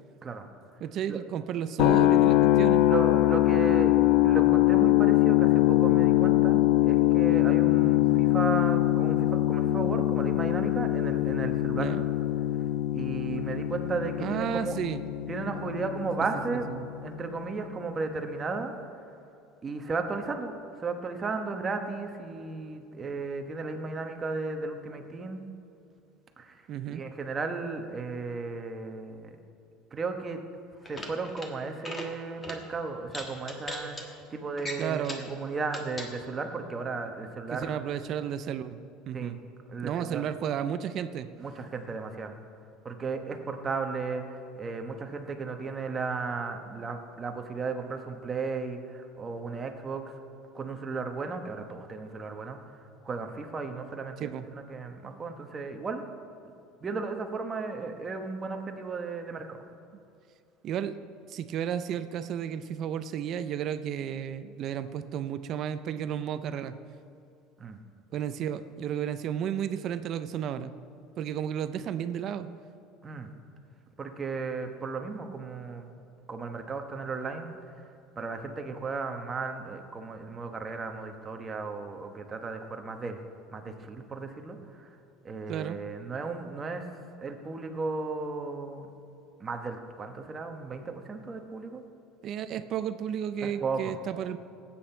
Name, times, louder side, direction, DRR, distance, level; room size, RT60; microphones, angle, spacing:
voice 1, 0.8-2.8 11.8-12.0 14.2-15.0 16.7-16.9 26.7-27.0 34.8-35.3 37.5-38.8 39.1-39.4 39.8-41.3 54.2-54.4 60.6-61.0 61.3-66.7 68.1-70.7 71.2-72.5 85.5-85.8 92.2-94.4, right 9 dB, 40° right, 11 dB, 0.5 m, -33 dB
sound 1, 1.8-17.7, left 15 dB, 60° left, 0.4 m, -23 dB
voice 2, 2.8-11.9 12.9-14.8 15.3-16.7 17.0-18.7 19.6-20.5 20.8-25.4 26.4-26.6 26.9-29.3 29.9-30.4 30.9-37.8 39.1-39.3 39.7-40.2 41.4-42.4 42.8-50.2 50.5-52.6 53.0-56.0 56.8-59.6 67.6-67.8 73.0-73.3 74.0-75.9 76.3-77.6 78.2-83.2 83.5-84.9 85.2-86.9 87.2-88.9 89.4-91.8 93.4-94.0, right 4 dB, 20° right, 5 dB, 1.0 m, -35 dB
sound 2, 30.7-31.5 31.8-32.1 32.4-32.6 33.1-34.0 34.6-35.3 35.7-36.1, left 2 dB, 15° left, 1.4 m, -39 dB
19.0 x 8.7 x 4.4 m, 2.6 s
cardioid pair, 155°, 0 cm